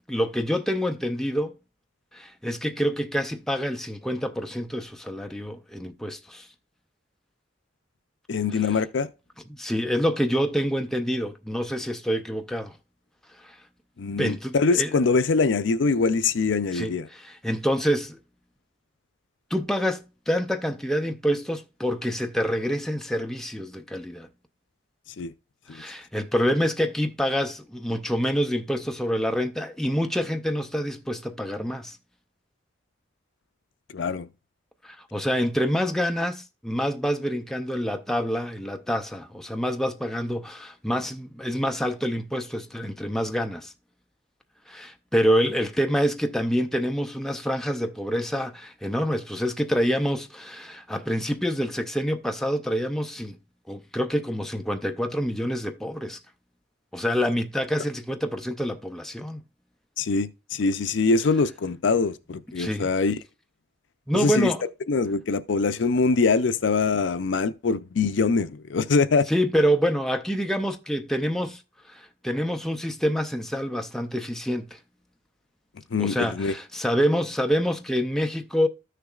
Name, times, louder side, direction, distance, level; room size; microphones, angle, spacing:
voice 1, 0.1-1.5 2.1-6.5 8.5-8.6 9.5-12.8 13.4-13.6 14.2-14.9 16.7-18.2 19.5-24.3 25.7-32.0 34.8-43.7 44.7-53.4 53.7-56.2 56.9-59.4 62.6-62.9 64.1-64.6 69.3-71.6 71.9-74.8 76.0-78.7, equal, ahead, 0.5 m, -27 dB
voice 2, 8.3-9.1 14.0-17.1 25.2-25.3 25.7-25.8 33.9-34.3 60.0-63.2 64.1-64.5 64.9-69.3 75.9-76.5, left 4 dB, 65° left, 0.5 m, -23 dB
13.0 x 6.6 x 2.4 m
head